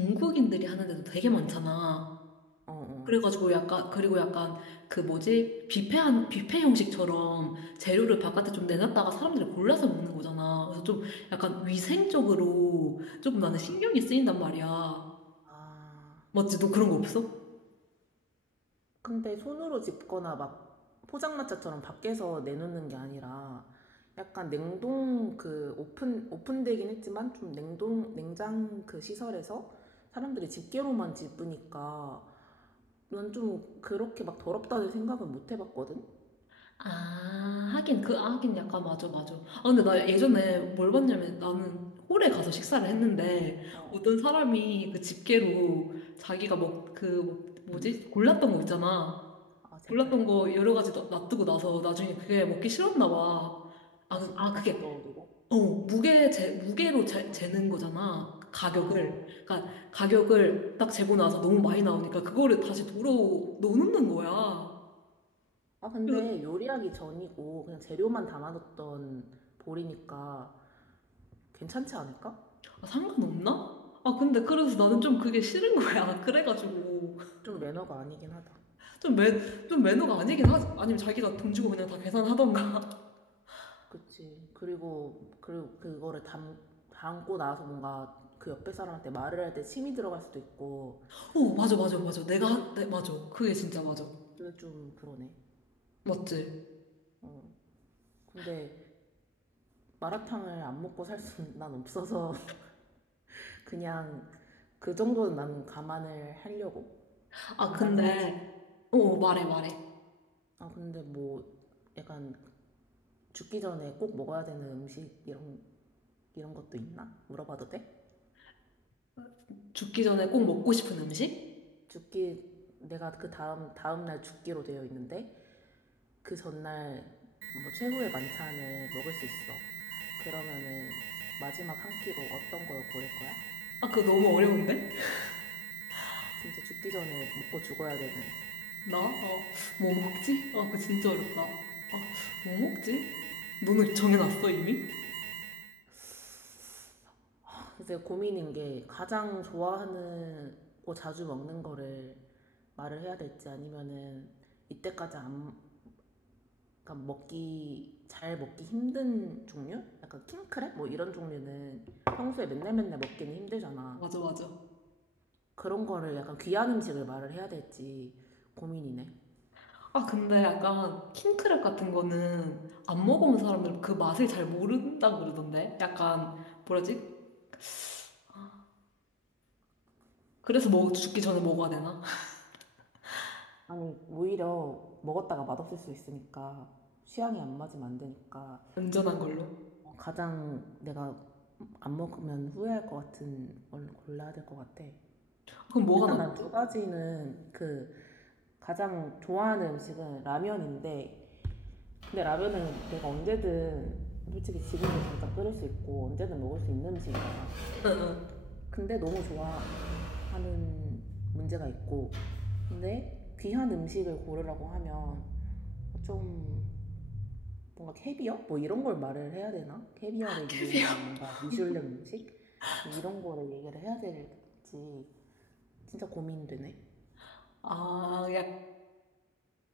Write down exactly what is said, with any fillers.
중국인들이 하는 데도 되게 많잖아. 어, 어. 그래가지고 약간, 그리고 약간 그 뭐지? 뷔페한, 뷔페 형식처럼 재료를 바깥에 좀 내놨다가 사람들이 골라서 먹는 거잖아. 그래서 좀 약간 위생적으로 조금 나는 아, 신경이 쓰인단 말이야. 아. 맞지? 너 그런 거 없어? 근데 손으로 집거나 막 포장마차처럼 밖에서 내놓는 게 아니라 약간 냉동 그 오픈 오픈되긴 했지만 좀 냉동 냉장 그 시설에서 사람들이 집게로만 집으니까 난 좀 그렇게 막 더럽다는 생각은 못 해봤거든. 아, 하긴, 그, 아, 하긴 약간 맞아, 맞아. 아, 근데 나 예전에 뭘 봤냐면 나는 홀에 가서 식사를 했는데 어, 어떤 사람이 그 집게로 자기가 뭐, 그, 뭐- 뭐지? 골랐던 거 있잖아. 아 골랐던 제발. 거 여러 가지 놔- 놔두고 나서 나중에 그게 먹기 싫었나 봐. 아, 그- 다시 아, 다시 그게 넣어두고. 어, 무게, 재, 무게로 재, 재는 거잖아. 가격을. 아, 그러니까 가격을 딱 재고 나서 너무 많이 나오니까 그거를 다시 도로 넣는 거야. 아 그래서 근데 요리하기 전이고 그냥 재료만 담아뒀던 볼이니까 괜찮지 않을까? 아, 상관없나? 아, 근데 그래서 나는 좀 그게 싫은 거야. 그래가지고. 좀 매너가 아니긴 하다. 좀 매, 좀 매너가 아니긴 하지. 아니면 자기가 돈 주고 그냥 다 계산하던가. 그치. 그리고 그리고 그거를 담 담고 나서 뭔가 그 옆에 사람한테 말을 할 때 침이 들어갈 수도 있고 어, 맞아, 맞아, 맞아. 내가, 한- 네, 맞아. 그게 진짜 맞아. 그게 좀 그러네. 맞지? 어. 근데 마라탕을 안 먹고 살 수는 난 없어서 그냥 그 정도는 난 감안을 하려고 아, 감안을 하지. 근데, 어, 말해, 말해. 아 근데 뭐 약간 죽기 전에 꼭 먹어야 되는 음식 이런 이런 것도 있나? 물어봐도 돼? 죽기 전에 꼭 먹고 싶은 음식? 죽기 내가 그 다음 다음 날 죽기로 되어 있는데 그 전날 뭐 최후의 만찬을 먹을 수 있어. 그러면은 마지막 한 끼로 어떤 걸 고를 거야? 아, 그거 너무 어려운데? 진짜 죽기 전에 먹고 죽어야 되는. 나? 어, 뭐 먹지? 아, 그거 진짜 어렵다. 아, 뭐 먹지? 너는 정해놨어, 이미? 그래서 고민인 게 가장 좋아하는 거 자주 먹는 거를 말을 해야 될지 아니면은 이때까지 안 그러니까 먹기 잘 먹기 힘든 종류? 약간 킹크랩 뭐 이런 종류는 평소에 맨날 맨날 먹기는 힘들잖아. 맞아, 맞아. 그런 거를 약간 귀한 음식을 말을 해야 될지 고민이네. 아, 근데 약간 킹크랩 같은 거는 안 먹어본 사람들은 그 맛을 잘 모른다고 그러던데? 약간, 뭐라지? 그래서 먹, 죽기 전에 먹어야 되나? 아니 오히려 먹었다가 맛없을 수 있으니까 취향이 안 맞으면 안 되니까 안전한 걸로. 어, 가장 내가 안 먹으면 후회할 것 같은 걸 골라야 될 것 같아. 그럼 뭐가 일단 난 두 낫지? 가지는 그 가장 좋아하는 음식은 라면인데 근데 라면은 내가 언제든 솔직히 지금도 진짜 끓일 수 있고 언제든 먹을 수 있는 음식이잖아. 응, 응. 근데 너무 좋아하는 문제가 있고 근데 귀한 음식을 고르라고 하면 좀 뭔가 캐비어? 뭐 이런 걸 말을 해야 되나? 캐비어를 캐비어. 이용한 뭔가 미슐랭 음식? 뭐 이런 거를 얘기를 해야 될지 진짜 고민되네. 아, 약,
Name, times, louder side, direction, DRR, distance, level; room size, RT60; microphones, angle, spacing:
voice 1, 0.0-2.1 3.1-15.1 16.3-17.3 36.8-41.8 42.1-45.9 46.2-47.4 47.7-49.1 49.9-53.5 54.1-54.8 55.5-58.3 58.5-59.1 59.5-64.7 66.1-66.2 72.8-73.6 74.0-77.3 78.8-82.8 83.5-83.7 91.1-94.1 96.1-96.5 98.4-98.5 107.3-108.4 108.9-109.7 119.2-121.3 133.8-135.4 135.9-136.3 138.9-141.5 141.9-143.0 143.6-144.8 164.0-164.5 169.9-172.6 172.9-176.3 176.7-177.0 177.6-178.1 178.3-178.5 180.5-182.3 183.0-183.4 188.8-189.5 195.5-196.2 207.8-208.2 220.2-221.6 222.6-223.0 227.2-227.4 227.6-228.4, left 3 dB, 75° left, 8 dB, 0.6 m, -28 dB
voice 2, 2.7-3.1 13.4-13.9 15.5-16.2 19.0-20.6 21.1-29.7 30.1-32.7 33.1-36.1 43.7-44.1 47.7-47.9 49.7-50.0 54.1-55.3 57.3-57.7 58.7-59.2 65.8-69.3 69.6-70.5 71.5-72.4 77.4-78.6 80.4-80.6 83.9-86.6 86.9-88.1 88.4-91.0 91.2-91.4 94.4-95.3 97.2-97.5 98.3-98.7 100.0-102.7 103.3-106.9 107.7-108.1 110.6-111.5 112.0-112.4 113.3-115.6 116.3-117.9 121.9-122.4 122.8-125.3 126.2-127.1 127.5-129.6 129.9-131.0 131.4-133.4 136.4-138.3 145.9-146.9 147.4-150.5 150.9-152.2 152.8-154.3 154.7-155.6 156.9-164.0 165.6-168.1 168.6-169.1 183.7-186.7 187.1-188.8 189.8-191.2 191.6-194.9 196.0-198.3 198.6-201.1 201.4-201.5 202.1-204.0 204.3-207.6 208.7-209.7 210.3-211.0 211.3-212.1 212.7-213.1 213.4-215.3 216.0-216.7 217.8-222.3 222.8-224.3 224.7-225.0 225.8-226.8, right 1 dB, 10° right, 8 dB, 0.3 m, -38 dB
Alarm, 127.4-145.8, right 10 dB, 80° right, 0.4 m, -41 dB
sound 1, 201.1-217.4, equal, 15° left, 1.3 m, -39 dB
sound 2, 202.0-203.3 204.5-205.6 206.6-206.7 206.9-208.1 209.1-210.5 212.1-212.7, equal, 35° left, 2.5 m, -42 dB
9.8 x 4.3 x 6.1 m, 1.3 s
head